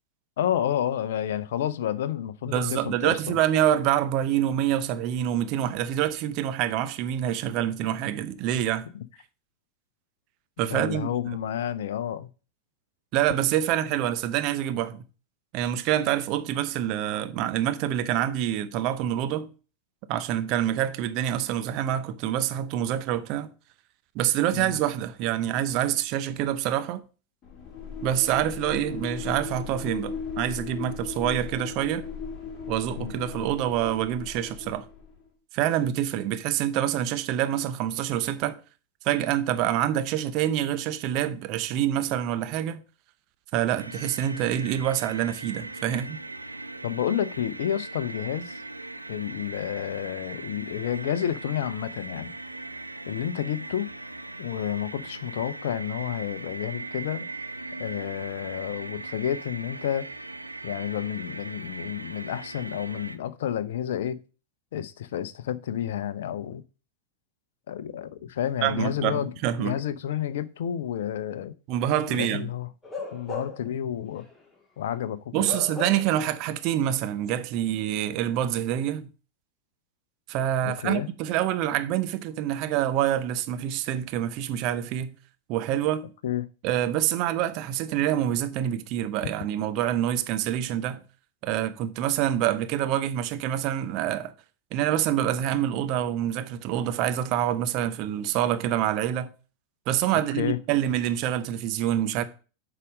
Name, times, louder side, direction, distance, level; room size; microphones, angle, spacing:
voice 1, 0.4-3.4 10.7-12.3 24.5-24.8 33.0-33.1 46.8-48.6 49.1-52.3 53.1-53.9 54.4-57.3 57.8-60.1 60.6-64.2 64.7-66.6 67.7-69.3 69.6-71.5 72.1-72.7 73.1-74.3 74.8-75.5 80.6-81.1 86.2-86.5 100.4-100.6, left 10 dB, 60° left, 0.6 m, -30 dB
voice 2, 2.5-8.9 10.6-11.1 13.1-15.0 15.5-19.5 20.1-23.5 24.1-27.0 28.0-32.0 32.7-34.8 35.5-38.6 39.0-42.8 43.5-46.2 68.6-69.8 71.7-72.5 75.3-79.1 80.3-85.2 85.5-86.1 86.6-91.0 91.4-94.3 94.7-99.3 99.9-102.2, right 11 dB, 40° right, 0.8 m, -26 dB
sound 1, 27.4-35.2, left 6 dB, 30° left, 3.0 m, -37 dB
sound 2, 43.8-63.2, right 2 dB, 85° right, 0.5 m, -39 dB
Bark / Livestock farm animals working animals, 72.8-73.7 74.2-74.3 75.5-76.3 76.6-76.8, left 2 dB, 10° left, 1.9 m, -35 dB
8.4 x 5.1 x 5.2 m
figure-of-eight pair, 90°, 0 cm